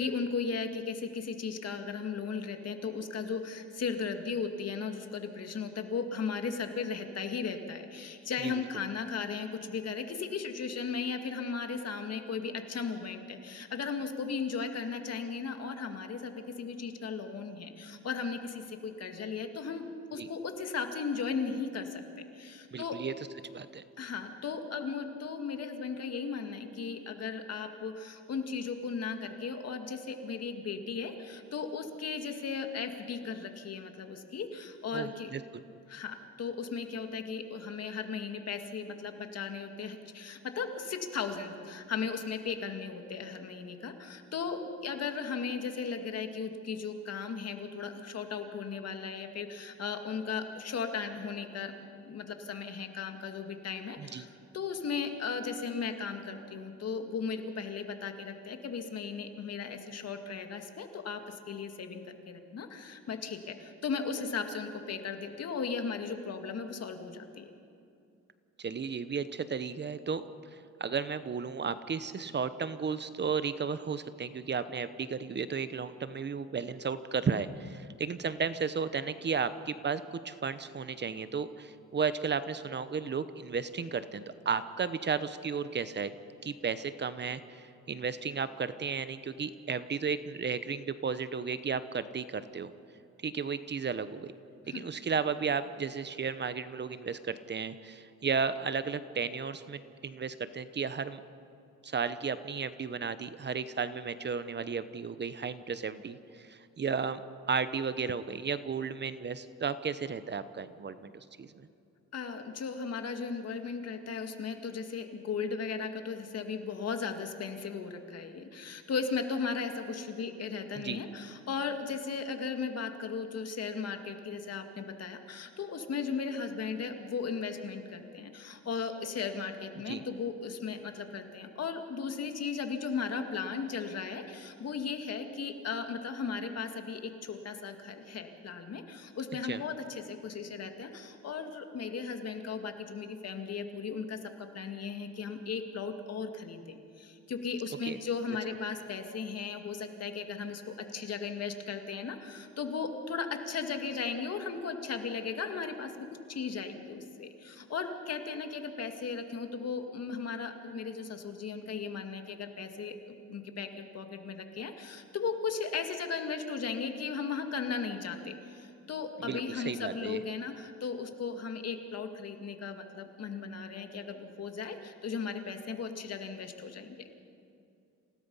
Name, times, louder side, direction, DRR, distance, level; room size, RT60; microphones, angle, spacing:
voice 1, 0.0-23.0 24.0-35.3 35.9-51.7 52.0-67.5 94.7-94.8 112.1-177.0, left 5 dB, 55° left, 6 dB, 2.2 m, -36 dB
voice 2, 22.7-23.1 23.4-23.8 34.9-35.4 54.0-54.3 68.6-70.2 70.8-86.1 86.4-92.7 93.2-94.3 94.7-101.2 101.8-107.2 107.5-111.7 120.8-121.0 129.9-130.0 139.4-139.6 147.9-148.0 169.2-170.2, right 5 dB, 35° right, 13 dB, 0.9 m, -34 dB
28.0 x 17.5 x 5.6 m, 2.5 s
cardioid pair, 90°, 30 cm